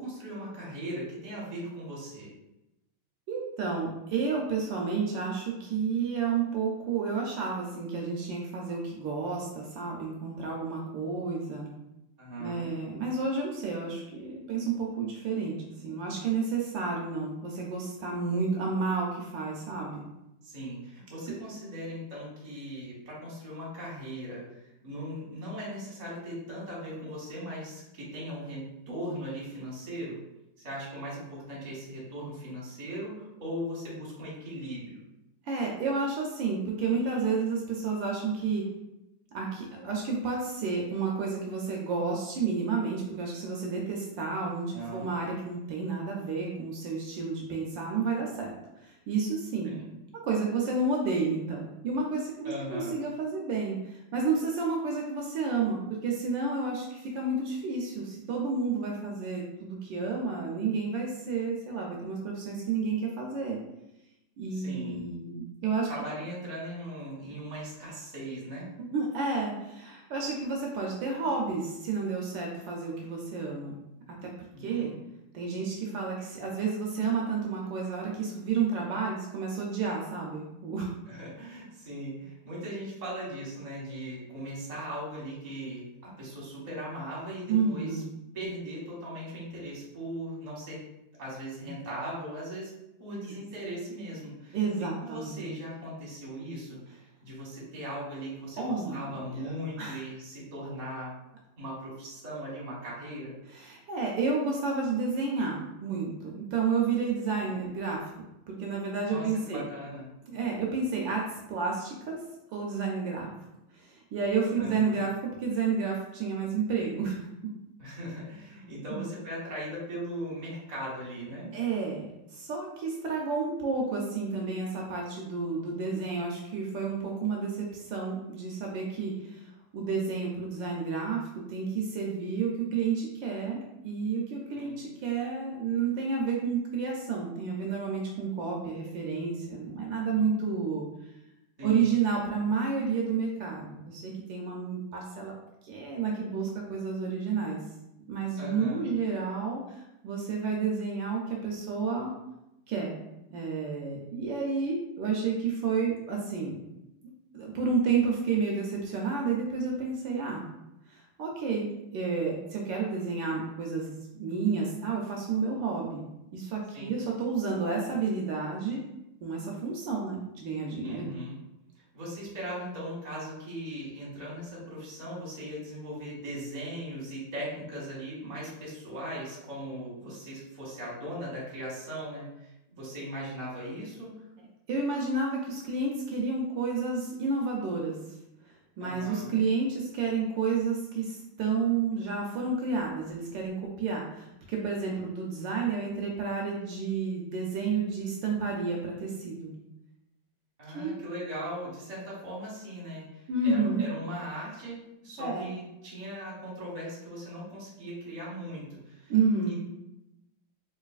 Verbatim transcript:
construir uma carreira que tem a ver com você? Então, eu pessoalmente acho que é um pouco eu achava, assim, que a gente tinha que fazer o que gosta, sabe, encontrar alguma coisa, Aham. eh, mas hoje eu não sei, eu acho que penso um pouco diferente, assim, não acho que é necessário não, você gostar muito, amar o que faz, sabe. Sim. Você considera então que para construir uma carreira, não não é necessário ter tanto a ver com você, mas que tenha um retorno ali financeiro? Você acha que o mais importante é esse retorno financeiro ou você busca um equilíbrio? É, eu acho assim, porque muitas vezes as pessoas acham que aqui acho que pode ser uma coisa que você goste minimamente, porque eu acho que se você detestar ou tipo for uma Aham, área que não tem nada a ver com o seu estilo de pensar, não vai dar certo. Isso sim. sim. Uma coisa que você não odeie então, e uma coisa que você Aham. consiga fazer bem, mas não precisa ser uma coisa que você ama, porque senão eu acho que fica muito difícil, se todo mundo vai fazer tudo que ama, ninguém vai ser, sei lá, vai ter umas profissões que ninguém quer fazer. Sim. E eu acho que Acabaria entrando em um em uma escassez, né? é, eu acho que você pode ter hobbies, se não deu certo fazer o que você ama. Até porque Uhum. tem gente que fala que se às vezes você ama tanto uma coisa, a hora que isso vira um trabalho, você começa a odiar, sabe? O Sim, muita gente fala disso, né, de começar algo ali que a pessoa super amava e depois Uhum. perder totalmente o interesse por não ser, às vezes, rentável, ou às vezes por desinteresse mesmo. E com você Exatamente. já aconteceu isso? De você ter algo ali que você gostava Olha. muito e se tornar uma profissão ali, uma carreira? É, eu gostava de desenhar muito, então eu virei designer gráfico, porque na verdade eu Nossa, que pensei bacana. é, eu pensei artes plásticas ou design gráfico. E aí eu fui design gráfico, porque design gráfico tinha mais emprego. Então você foi atraída pelo mercado ali, né? É, só que estragou um pouco, assim, também essa parte do do desenho, acho que foi um pouco uma decepção de saber que o desenho para o design gráfico tem que servir o que o cliente quer, e o que o cliente quer não tem a ver com criação, tem a ver normalmente com cópia, referência, não é nada muito Sim. original para a maioria do mercado. Eu sei que tem uma parcela pequena que busca coisas originais, mas Aham. no geral, você vai desenhar o que a pessoa quer. Eh, e aí eu achei que foi, assim, por um tempo eu fiquei meio decepcionada e depois eu pensei: "Ah, ok, eh, se eu quero desenhar coisas minhas, tal, eu faço no meu hobby. Isso aqui Sim. eu só estou usando essa habilidade com essa função, né, de ganhar dinheiro". Uhum. Você esperava então, no caso, que entrando nessa profissão você ia desenvolver desenhos e técnicas ali mais pessoais, como você fosse a dona da criação, né? Você imaginava isso? Eu imaginava que os clientes queriam coisas inovadoras, mas os Aham, clientes querem coisas que estão já foram criadas, eles querem copiar. Porque, por exemplo, do design eu entrei para a área de desenho de estamparia para tecido, ah, que que legal. De certa forma, sim, né? Era uhum, era uma arte, só é, que tinha a controvérsia que você não conseguia criar muito. E uhum.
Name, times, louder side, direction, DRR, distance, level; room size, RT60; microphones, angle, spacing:
voice 1, 0.0-2.3 12.2-12.7 20.4-30.2 30.6-35.0 44.7-45.1 49.6-49.9 52.4-53.0 64.5-65.0 65.9-68.7 74.5-75.0 81.1-88.0 88.3-90.8 91.2-92.7 93.0-101.1 101.6-103.3 107.3-107.6 109.1-110.1 114.6-115.1 117.8-121.5 134.5-134.8 141.6-141.9 148.4-148.9 166.7-166.9 170.8-171.4 171.7-184.2 188.8-189.4 200.6-209.1, equal, 30° right, -5 dB, 0.9 m, -39 dB
voice 2, 3.3-11.7 12.4-15.6 15.8-20.0 35.5-38.6 39.3-48.5 48.8-49.7 50.2-63.6 64.4-65.9 68.8-73.7 74.2-74.9 75.3-80.9 87.5-88.0 93.3-93.4 94.5-95.4 98.6-99.5 99.8-100.0 103.5-108.0 108.5-109.6 110.3-111.2 111.5-112.2 112.5-113.3 113.7-115.1 115.4-117.2 118.9-119.0 121.5-129.4 129.7-131.2 131.5-140.9 141.6-145.3 145.6-147.6 148.1-149.6 150.0-152.1 152.7-152.9 153.3-156.5 157.3-160.4 160.9-161.7 161.9-166.1 166.3-168.8 169.2-171.1 184.7-188.0 188.8-199.5 200.7-200.9 203.3-203.8 205.2-205.5 209.1-209.6, right 4 dB, 75° right, -1 dB, 1.2 m, -30 dB
3.9 x 2.8 x 2.3 m, 0.90 s
omnidirectional pair, 2.2 m